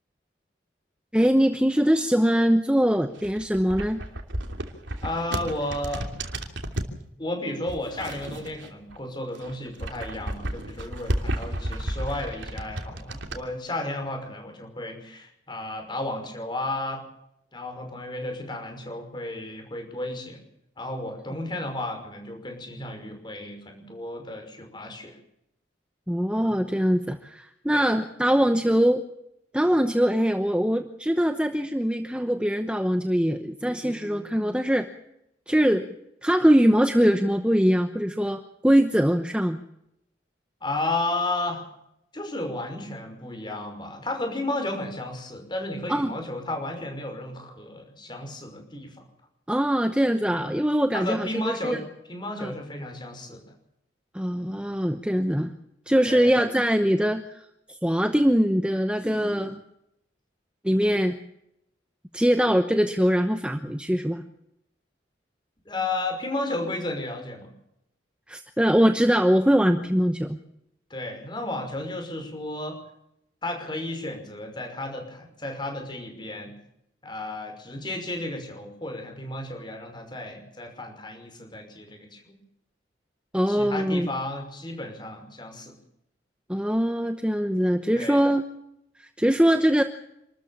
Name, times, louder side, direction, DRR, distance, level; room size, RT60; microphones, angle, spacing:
voice 1, 1.1-4.0 26.1-29.0 29.5-34.9 35.5-35.8 36.2-39.6 45.9-46.1 49.5-51.8 52.4-52.5 54.1-55.5 55.9-57.4 57.7-59.6 60.6-61.2 62.1-64.2 68.3-70.4 83.3-84.1 86.5-88.4 89.0-89.8, equal, 5° right, 7 dB, 0.9 m, -22 dB
phone book fast filpping, 3.1-7.0 7.7-9.0 9.3-13.4, right 1 dB, 90° right, 3.0 m, -32 dB
voice 2, 5.0-6.1 7.2-17.0 17.5-20.4 20.8-25.2 27.7-27.9 40.6-41.7 42.1-49.0 50.3-50.4 50.9-53.4 56.1-56.4 65.7-67.5 70.9-72.8 73.4-76.5 77.0-82.3 83.5-85.7 87.9-88.2, left 2 dB, 25° left, 4 dB, 5.8 m, -33 dB
28.0 x 13.5 x 7.4 m, 0.78 s
head